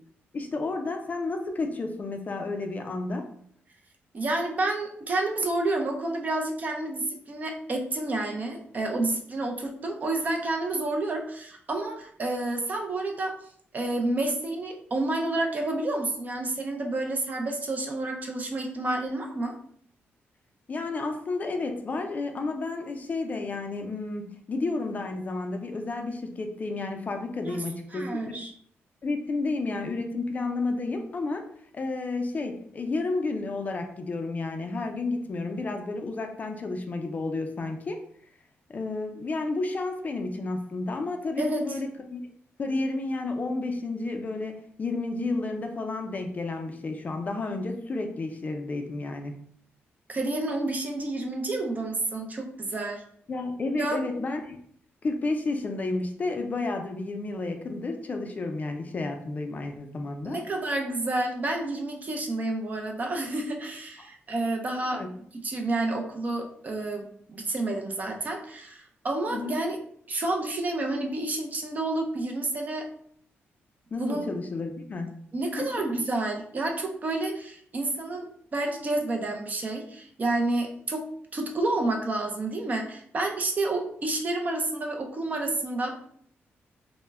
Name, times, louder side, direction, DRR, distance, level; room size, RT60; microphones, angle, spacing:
voice 1, 0.3-3.3 20.7-28.4 29.0-31.4 31.7-38.0 38.7-42.2 42.6-49.4 53.3-54.6 55.0-60.4 64.0-64.1 64.8-65.1 69.3-69.6 73.9-75.1 75.6-75.9, left 3 dB, 35° left, 5 dB, 0.3 m, -31 dB
voice 2, 4.1-13.3 13.7-19.5 27.4-27.6 27.9-28.5 41.4-41.6 50.1-53.0 53.8-54.1 60.2-65.0 65.4-69.8 70.1-72.9 74.0-74.3 75.3-78.3 78.5-81.0 81.3-85.9, right 2 dB, 35° right, 2 dB, 0.4 m, -29 dB
2.1 x 2.1 x 3.3 m, 0.63 s
cardioid pair, 100°, 4 cm